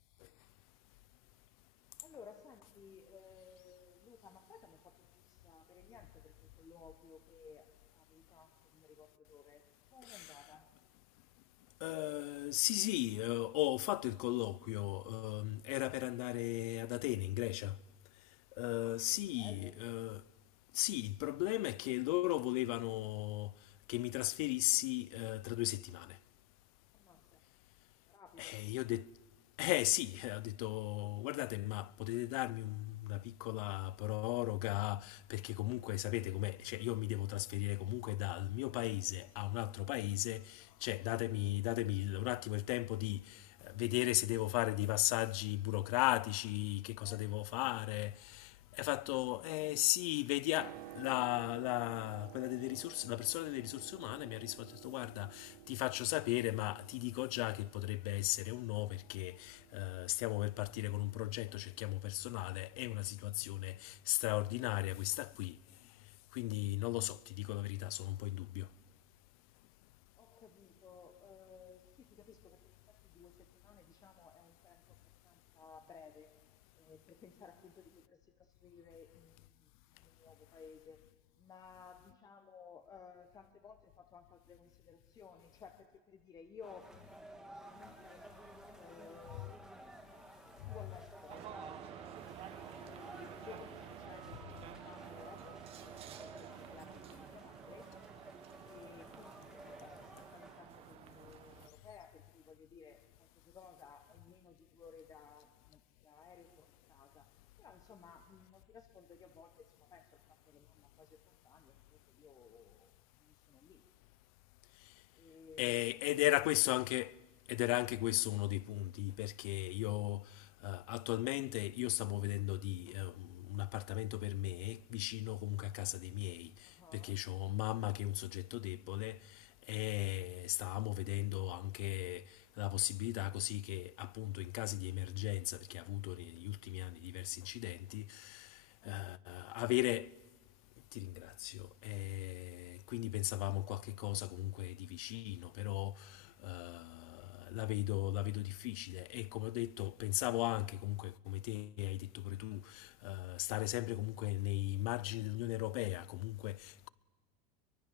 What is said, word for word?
Allora, senti, eh, Luca, ma sai che mi ha fatto tristà per niente per quel colloquio che avevi fatto, non mi ricordo dove. Come è andata? Eh, sì, sì, eh, ho fatto il colloquio, ehm, era per andare ad Atene, in Grecia. Eh, sì, Bello. eh, sì, il problema è che loro volevano che mi trasferissi, eh, tra due settimane. Ammazza, rapido. Eh, io ho detto, eh sì, eh, ho detto, guardate, ma potete darmi un- una piccola proroga, perché comunque sapete com'è, cioè io mi devo trasferire comunque dal mio paese a un altro paese, cioè datemi, datemi il- un attimo il tempo di eh, vedere se devo fare dei passaggi burocratici, che cosa devo Certo. fare. Hai fatto, eh sì, vedi, ah, la, la- quella delle risorse, la persona delle risorse umane mi ha risposto, ha detto, guarda, ti faccio sapere, ma ti dico già che potrebbe essere un no perché eh, stiamo per partire con un progetto, cerchiamo personale, è una situazione straordinaria questa qui, quindi non lo so, ti dico la verità, sono un po' in dubbio. Ho capito, eh, sì, ti capisco perché in effetti due settimane diciamo è un tempo abbastanza breve eh, per pensare appunto di potersi trasferire in, in un nuovo paese, ma diciamo eh, tante volte ho fatto anche altre considerazioni, cioè perché per dire io eh, tu all'estero, io magari io sinceramente amo eh, la mia città natale e quindi eh, se sto all'interno dell'Unione Europea, per cui voglio dire qualsiasi cosa è meno di due ore da, da aereo torno a casa. Però insomma mh, non ti nascondo che a volte insomma, penso al fatto che mamma ha quasi ottanta anni e comunque io non sono lì. E, E ed era questo anche, ed era anche questo uno dei punti, perché io eh, attualmente io stavo vedendo di eh, un appartamento per me vicino comunque a casa dei miei, perché ah, ho mamma che è un soggetto debole e stavamo vedendo anche la possibilità così che appunto in casi di emergenza, perché ha avuto negli ultimi anni diversi incidenti, eh, avere. Ti ringrazio. E quindi pensavamo a qualche cosa comunque di vicino, però eh, la vedo, la vedo difficile. E come ho detto, pensavo anche comunque, come te hai detto pure tu, eh, stare sempre comunque nei margini dell'Unione Europea, comunque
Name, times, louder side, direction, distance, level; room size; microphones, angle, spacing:
voice 1, 2.0-10.7 18.8-19.0 19.3-19.8 26.9-27.4 28.1-28.6 40.8-41.0 47.0-48.0 49.3-49.9 70.2-75.0 75.2-76.4 76.8-81.0 81.4-88.3 88.7-89.8 90.6-91.5 92.7-97.9 98.7-107.3 107.6-113.9 115.1-115.8 116.3-116.5 126.6-127.2 138.8-139.5, left 6 dB, 20° left, 1.2 m, -58 dB
voice 2, 10.0-10.4 11.8-17.8 18.6-20.2 20.7-23.5 23.9-26.2 28.4-29.1 29.6-65.6 66.3-68.7 115.6-117.1 117.5-132.2 132.6-140.1 140.9-156.9, left 18 dB, 70° left, 0.7 m, -36 dB
Piano, 50.3-64.0 65.1-65.2, right 15 dB, 90° right, 1.4 m, -55 dB
sound 1, 86.6-100.6, right 1 dB, ahead, 2.4 m, -54 dB
sound 2, 91.3-101.7, right 10 dB, 30° right, 1.4 m, -51 dB
23.5 x 23.0 x 7.4 m
cardioid pair, 175°, 19 cm